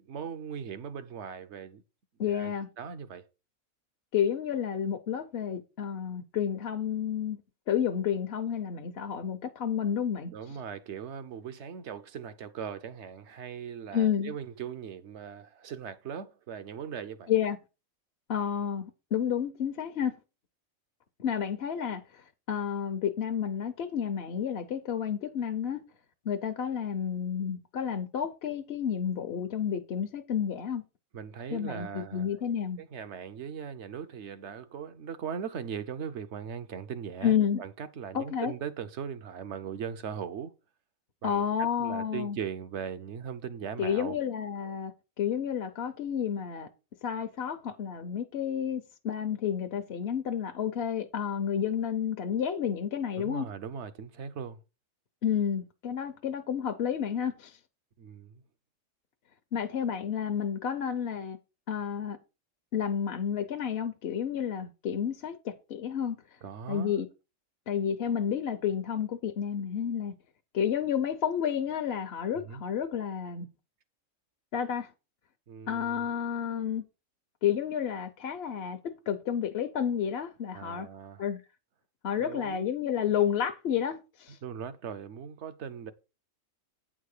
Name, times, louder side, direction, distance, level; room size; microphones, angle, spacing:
voice 1, 0.0-1.8 2.3-3.3 10.3-17.3 31.1-32.4 32.8-40.5 41.2-44.2 53.2-54.6 58.0-58.4 66.4-66.9 72.3-72.6 75.5-76.2 80.5-81.3 82.2-82.7 84.4-85.9, right 7 dB, 60° right, 1.0 m, -39 dB
voice 2, 2.2-2.7 4.1-7.4 7.7-10.3 13.9-14.3 17.3-17.6 18.3-20.1 21.2-25.8 26.2-30.8 31.5-32.8 37.2-37.6 38.1-38.5 41.2-42.4 43.8-44.9 45.2-46.7 47.0-53.5 55.2-57.6 59.5-61.4 61.7-62.2 62.7-66.2 66.7-67.1 67.7-70.1 70.5-73.5 74.5-74.9 75.7-76.8 77.4-78.8 79.1-80.9 81.2-81.4 82.0-84.4, left 8 dB, 55° left, 0.9 m, -30 dB
9.0 x 3.7 x 6.5 m
omnidirectional pair, 1.4 m